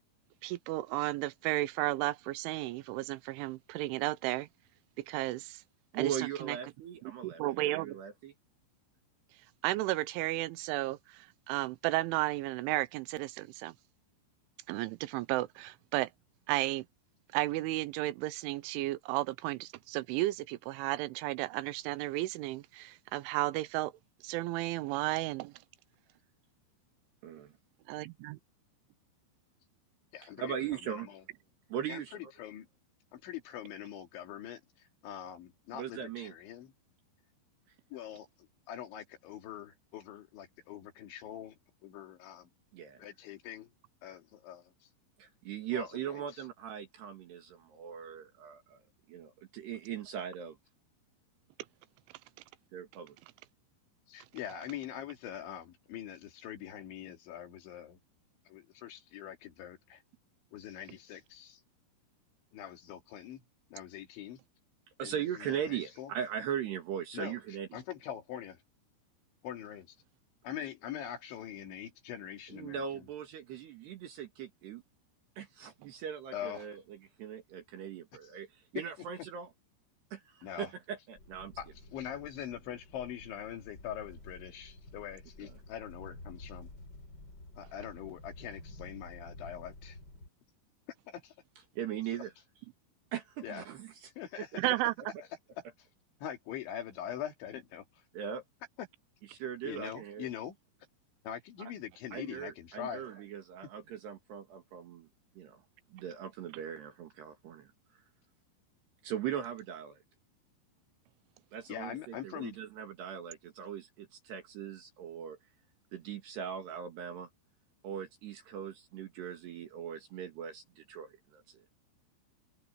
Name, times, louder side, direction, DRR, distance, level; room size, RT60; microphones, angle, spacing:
voice 1, 0.4-4.5 5.1-5.6 6.0-6.6 7.0-8.0 9.6-13.7 14.7-16.1 16.5-16.9 17.3-23.9 24.2-25.5 27.9-28.4 94.6-94.9, right 18 dB, 90° right, 3.3 m, -33 dB
voice 2, 5.9-8.3 27.2-27.5 30.4-31.1 31.7-32.2 35.7-36.3 42.7-43.0 45.2-50.6 52.7-53.2 65.0-67.8 72.5-74.8 75.4-79.5 80.1-81.5 85.4-85.5 91.7-92.3 93.1-94.1 98.1-98.4 99.3-100.3 102.1-105.1 105.4-105.6 105.9-107.7 109.0-110.0 111.5-115.4 115.9-117.3 117.8-121.6, right 9 dB, 65° right, 4.0 m, -39 dB
voice 3, 30.1-31.2 31.9-32.7 33.1-36.7 37.9-41.6 41.8-42.5 43.0-43.7 44.0-44.7 45.7-46.4 54.1-58.0 58.5-60.0 60.5-61.6 62.5-63.4 63.7-64.4 65.0-66.1 67.1-67.4 67.7-68.6 69.4-70.0 70.4-73.1 76.3-76.7 78.7-79.1 80.4-80.7 81.6-86.7 87.6-90.0 91.1-91.3 93.4-93.7 94.2-94.7 96.2-98.0 98.8-98.9 99.6-100.6 101.2-103.0 111.7-112.6, left 10 dB, 80° left, 5.0 m, -43 dB
sound 1, 81.1-90.3, left 2 dB, 20° left, 5.4 m, -51 dB
open air
omnidirectional pair, 5.3 m